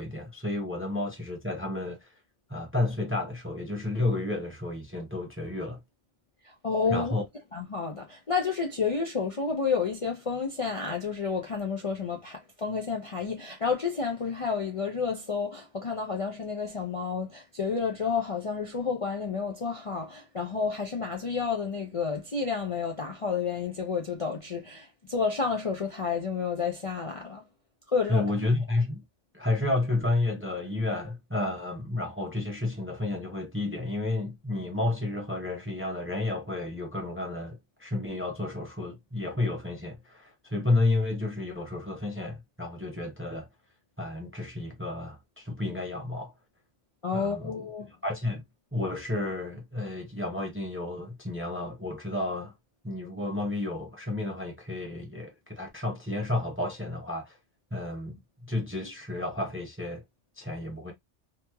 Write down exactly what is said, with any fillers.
一点，所以我的猫其实在它们呃半岁大的时候，也就是六个月的时候已经都绝育了。然哦，后蛮好的。那就是绝育手术会不会有一些风险啊？就是我看他们说什么排缝合线排异，然后之前不是还有一个热搜，我看到好像是那个小猫绝育了之后，好像是术后管理没有做好，然后还是麻醉药的那个剂量没有打好的原因，结果就导致做上了手术台就没有再下来了，会有这对，种。我觉得还是还是要去专业的医院，呃，然后这些事情的风险就会低一点，因为你猫其实和人是一样的，人也会有各种各样的生病要做手术，也会有风险，所以不能因为就是有手术的风险，然后就觉得，嗯、这是一个就不应该养猫。啊、我哦，而且我是呃养猫已经有几年了，我知道你如果猫咪有生病的话，你可以也给它上提前上好保险的话，嗯，就即使要花费一些钱，也不会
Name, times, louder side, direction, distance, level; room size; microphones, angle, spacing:
voice 1, 0.0-2.1 2.5-5.8 6.9-7.2 28.1-29.0 29.3-43.5 44.0-46.3 47.1-47.5 48.0-48.4 48.7-52.5 52.8-57.4 57.7-58.2 58.5-60.0 60.4-60.9, left 2 dB, 15° right, 0.5 m, -31 dB
voice 2, 6.4-7.1 7.5-27.4 27.9-28.3 47.0-47.9, left 5 dB, 40° left, 0.5 m, -30 dB
3.0 x 2.8 x 2.2 m
omnidirectional pair, 1.2 m